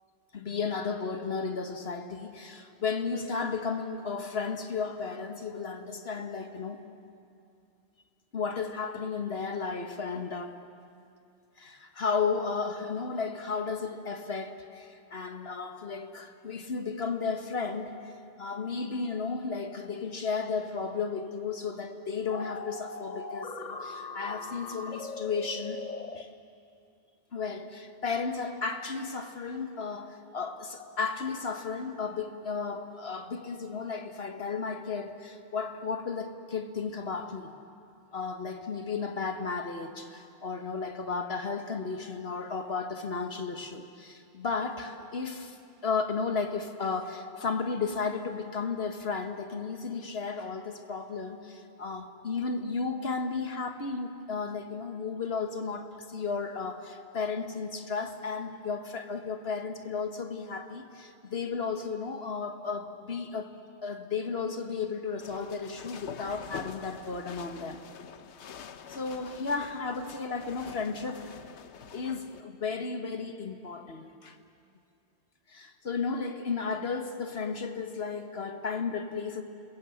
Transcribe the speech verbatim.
be another burdener in the society. When you start becoming uh, friends to your parents, you will understand, like, you know, what is happening in their life, and um, how, uh, you know, like, how does it affect. And uh, like, if you become their friend, uh, maybe, you know, like, they can share their problem with you so that they don't have to suffer. Because, you know, I have seen so many situations where parents are actually suffering, uh, uh, s- actually suffering a big, uh, uh, because, you know, like, if I tell my kid, what what will the kid think about me, uh, like, maybe in a bad marriage, or, you know, like, about a health condition, or, or about the financial issue. But if, uh, you know, like, if uh, somebody decided to become their friend, they can easily share all this problem. Uh, even you can be happy, you, uh, like, you know, you will also not see your uh, parents in stress, and your fr- uh, your parents will also be happy. They will also, you know, uh, uh, be uh, uh, they will also be able to resolve their issue without having that burden on them. So yeah, I would say, like, you know, friendship is very very important. So, you know, like, in adults, the friendship is like, uh, time replaces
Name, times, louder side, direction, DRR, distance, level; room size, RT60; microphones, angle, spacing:
voice 1, 0.3-6.8 8.3-10.6 11.6-18.0 18.4-25.8 26.1-26.3 27.3-37.5 38.1-45.6 45.8-63.5 63.8-67.8 68.9-71.3 71.9-74.4 75.5-79.4, left 5 dB, 65° left, 6 dB, 1.7 m, -34 dB
sound 1, 22.3-26.2, left 3 dB, 40° left, 1.1 m, -40 dB
sound 2, 65.2-72.4, left 7 dB, 90° left, 1.1 m, -45 dB
29.5 x 21.5 x 8.5 m, 2.5 s
omnidirectional pair, 1.1 m